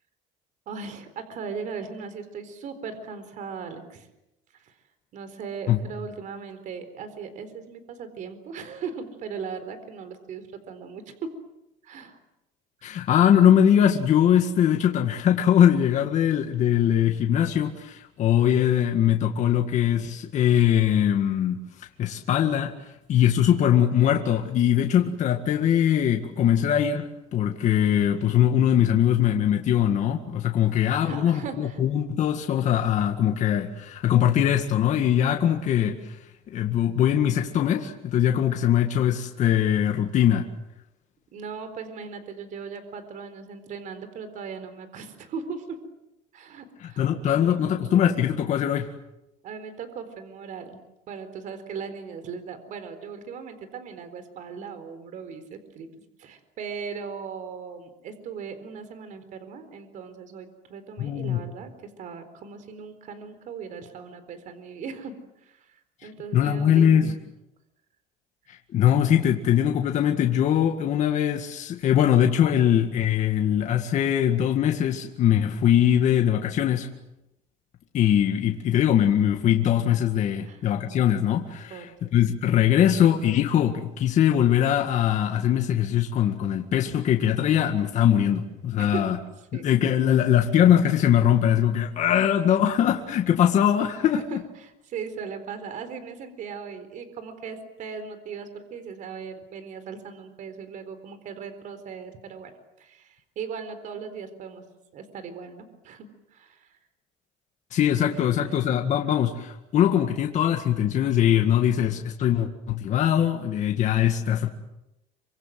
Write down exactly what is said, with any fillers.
Ay, acabé de llegar al gimnasio, estoy súper cansada, Alex. No sé, Mm. pero últimamente así, ese es mi pasatiempo, pero la verdad que no lo estoy disfrutando mucho. Ah, no, no me digas, yo este, de hecho también acabo de llegar del, del, eh, gimnasio. Hoy eh, me tocó lo que es eh, espalda y estoy súper mu- muerto. Y de hecho traté de comenzar a ir porque pues uno, uno de mis amigos me, me metió, ¿no? O sea, como que, ah, pues vamos a Ajá. meternos juntos, vamos a, a como que a compartir esto, ¿no? Y ya como que eh, voy en mi sexto mes, entonces ya como que se me ha hecho este rutina. No, pues imagínate, yo llevo ya cuatro años entrenando, pero todavía no me acostumbro. Todavía no, todavía no no te acostumbras. ¿Y qué te tocó hacer hoy? A mí me tocó femoral. Bueno, tú sabes que las niñas les da, bueno, yo últimamente también hago espalda, hombro, bíceps, tríceps, pero estuve una semana enferma, entonces hoy retomé y la verdad que estaba como si nunca, nunca hubiera alzado una pesa en mi vida. Entonces No me la dio horrible. hueles. No, sí, te, te entiendo completamente. Yo una vez, eh, bueno, de hecho, el, el- hace dos meses me fui de, de vacaciones y, y- y te digo, me, me fui dos meses de, de vacaciones, ¿no? Fuerte. Entonces regreso y hijo, quise volver a, a hacer mis ejercicios con, con el peso que, que ya traía, me estaba muriendo. O sea, Sí. eh, que la- la- las piernas casi se me rompen, es como que, "Ah, no, ¿qué pasó?" Sí, suele pasar. Así me sentía hoy. Y como que es- te desmotivas porque dices, a ver, venías alzando un peso y luego como que retrocedes, pero bueno, igual no todos los días podemos estar igual, ¿no? Sí, exacto, exacto. O sea, va- vamos, uno como que tiene todas las intenciones de ir, ¿no? Dices, estoy mo- motivado, eh, ya estás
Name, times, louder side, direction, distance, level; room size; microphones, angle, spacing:
voice 1, 0.7-4.1 4.5-4.8 5.1-11.4 11.8-12.2 12.8-13.1 31.0-31.8 41.3-45.8 46.3-47.4 49.4-55.9 56.2-67.2 80.4-80.7 81.7-82.1 88.8-89.1 89.5-89.7 94.0-102.5 102.8-106.8 108.2-108.7, right 6 dB, 50° right, 4.2 m, -38 dB
voice 2, 12.8-21.6 22.0-22.7 23.1-36.2 36.5-40.5 46.8-48.9 61.0-61.4 66.3-67.1 68.5-76.9 77.9-89.2 89.5-94.2 107.7-114.5, left 10 dB, 50° left, 2.0 m, -22 dB
27.0 x 25.5 x 7.7 m
cardioid pair, 140°, 16 cm